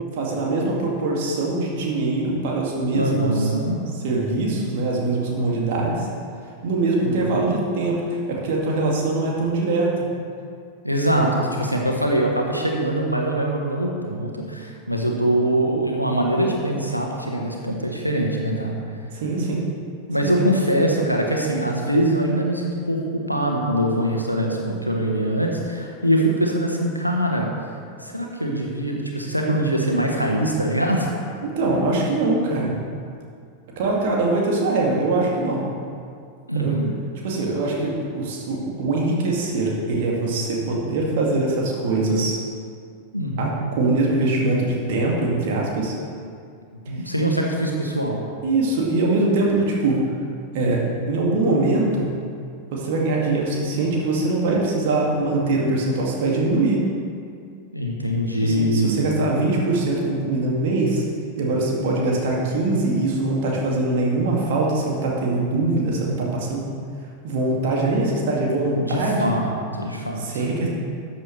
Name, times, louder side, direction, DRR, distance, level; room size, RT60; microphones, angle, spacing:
voice 1, 0.1-3.5 4.0-6.1 6.6-10.1 11.1-11.3 19.1-19.6 20.2-20.4 31.4-32.7 33.8-35.6 36.5-36.7 37.2-42.4 43.4-45.9 48.4-50.0 50.5-50.8 51.1-52.1 52.7-56.8 58.4-61.0 61.4-66.7 67.2-69.3 70.2-70.7, right 2 dB, 55° right, -2 dB, 2.1 m, -22 dB
voice 2, 2.9-3.8 7.0-7.4 10.8-18.8 20.1-27.5 28.0-31.1 36.5-36.9 43.1-43.5 46.9-48.2 57.7-59.1 68.8-70.3, right 1 dB, 90° left, 0 dB, 1.3 m, -23 dB
13.0 x 8.3 x 3.3 m, 2.3 s
figure-of-eight pair, 90°, 0 cm